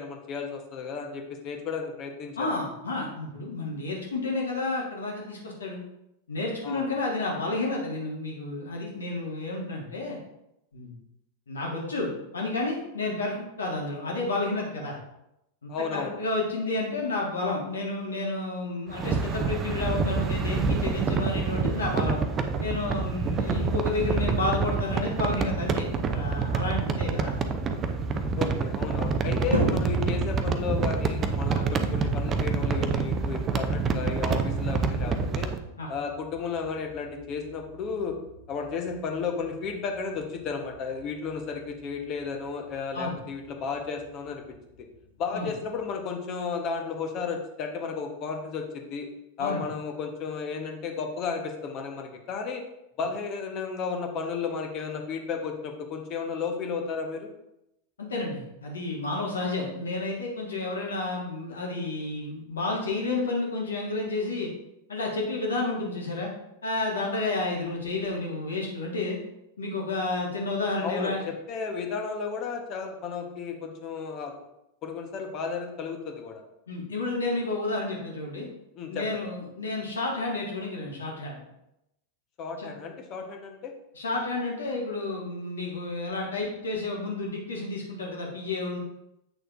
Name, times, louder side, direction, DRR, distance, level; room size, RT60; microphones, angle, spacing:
voice 1, 0.0-2.6 6.6-6.9 15.7-16.2 28.3-35.5 35.9-38.2 38.5-44.4 44.8-44.9 45.2-49.1 49.4-52.6 53.0-57.3 70.8-74.3 74.8-76.4 78.7-79.2 82.4-83.7, left 5 dB, 35° left, 3 dB, 1.1 m, -33 dB
voice 2, 2.4-5.8 6.3-10.2 10.7-10.9 11.5-15.0 15.6-22.2 22.6-25.9 26.1-27.4 28.1-28.3 31.6-31.7 35.8-35.9 42.9-43.2 45.3-45.5 49.4-49.6 58.0-64.5 64.9-66.3 66.6-69.2 69.6-71.2 76.7-78.5 78.9-81.4 82.6-82.7 83.9-88.8, left 2 dB, 70° left, -2 dB, 1.8 m, -31 dB
sound 1, 18.9-35.6, right 4 dB, 25° right, 0.5 m, -27 dB
sound 2, 29.5-46.0, right 1 dB, 80° right, 1.0 m, -38 dB
8.0 x 6.3 x 2.6 m, 0.86 s
figure-of-eight pair, 90°, 0 cm